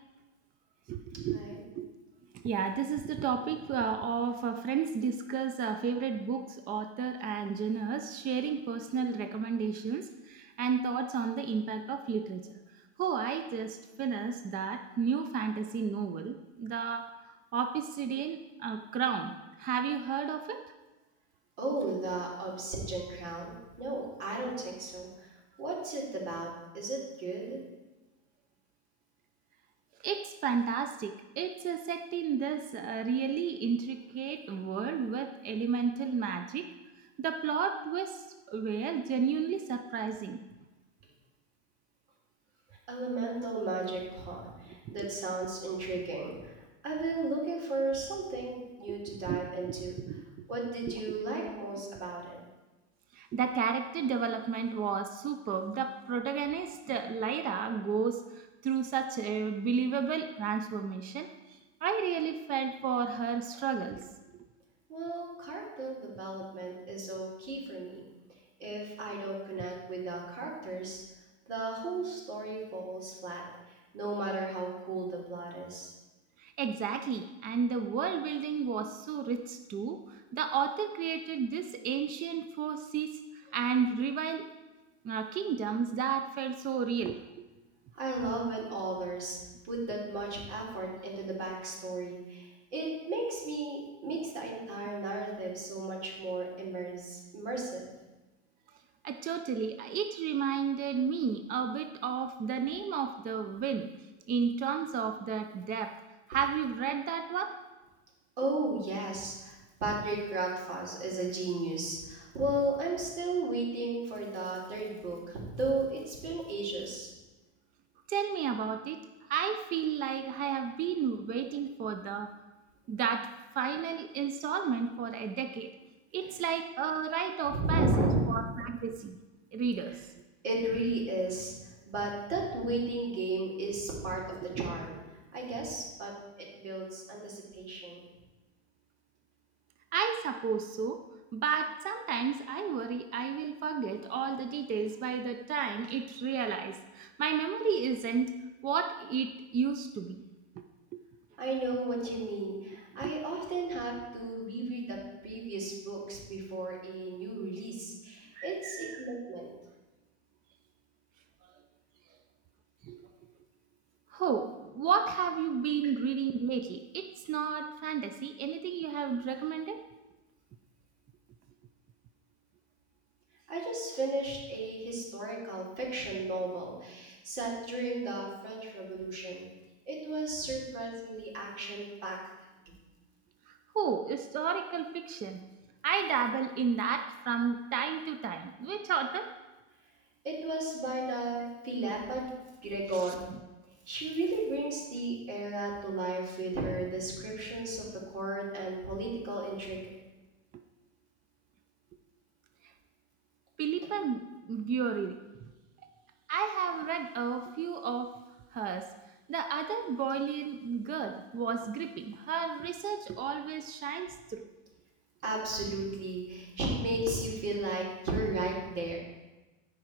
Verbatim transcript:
Yeah, this is the topic uh, of uh, friends discuss uh, favorite books, author, and genres, sharing personal recommendations and thoughts on the impact of literature. Oh, I just finished that new fantasy novel, The Obsidian uh, Crown. Have you heard of it? Oh, the Obsidian Crown? No, I don't think so. What's it about? Is it good? It's fantastic. It's uh, set in this uh, really intricate world with elemental magic. The plot twists were genuinely surprising. Elemental magic, huh? That sounds intriguing. I've been looking for something new to dive into. What did you like most about it? The character development was superb. The protagonist, Lyra, goes through such a believable transformation. I really felt for her struggles. Well, character development is so key for me. If I don't connect with the characters, the whole story falls flat, no matter how cool the plot is. Exactly, and the world building was so rich too. The author created these ancient forces and rival uh, kingdoms that felt so real. I love when authors put that much effort into the backstory. It makes me makes the entire narrative so much more immerse, immersive. Uh, totally. It reminded me a bit of The Name of the Wind in terms of that depth. Have you read that one? Oh yes, Patrick Rothfuss is a genius. Well, I'm still waiting for the third book, though it's been ages. Tell me about it. I feel like I have been waiting for the that final installment for a decade. It's like a rite of passage for fantasy readers. It really is, but that waiting game is part of the charm, I guess, but it builds anticipation. I suppose so, but sometimes I worry I will forget all the details by the time it realizes my memory isn't what it used to be. I know what you mean. I often have to reread the previous books before a new release. It's a commitment. Oh, what have you been reading lately? It's not fantasy. Anything you have recommended? I just finished a historical fiction novel set during the French Revolution. It was surprisingly action packed. Oh, historical fiction. I dabble in that from time to time. Which author? It was by the Philippa Gregor. She really brings the era to life with her descriptions of the court and political intrigue. Philippa Giori. I have read a few of hers. The other Boiling Girl was gripping. Her research always shines through. Absolutely. She makes you feel like you're right there.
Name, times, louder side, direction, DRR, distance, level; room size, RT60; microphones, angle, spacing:
voice 1, 0.9-1.9 2.3-12.6 13.0-17.1 17.5-20.7 30.0-36.7 37.2-40.4 44.9-45.1 48.9-49.7 50.1-50.2 50.9-51.2 53.1-61.3 61.8-64.1 76.4-84.5 85.0-87.2 99.0-103.9 104.3-106.0 106.3-107.5 118.1-119.0 119.3-122.3 122.9-123.3 123.6-125.7 126.1-129.2 129.5-130.1 134.4-134.7 139.9-141.0 141.3-148.3 148.6-150.2 150.6-150.7 150.9-151.0 153.0-153.1 158.3-159.1 162.9-163.0 164.1-169.8 183.5-185.4 185.8-189.3 192.9-193.1 203.6-204.2 204.5-205.2 206.3-208.1 208.5-208.9 209.3-214.4, right 7 dB, 25° right, 8 dB, 0.5 m, -32 dB
voice 2, 21.6-25.3 25.6-27.6 42.9-46.6 46.8-50.0 50.5-52.4 64.9-68.1 68.6-71.0 71.5-73.4 73.9-75.9 87.9-89.4 89.6-97.9 108.4-117.1 127.4-128.3 130.4-131.5 131.9-135.0 135.3-138.0 151.4-155.0 155.2-159.5 173.5-179.5 179.9-182.2 182.7-182.8 190.2-192.3 192.6-193.3 193.9-199.8 215.2-219.0, right 2 dB, 80° right, -2 dB, 3.6 m, -35 dB
14.0 x 5.1 x 4.5 m, 1.1 s
supercardioid pair, 120°, 34 cm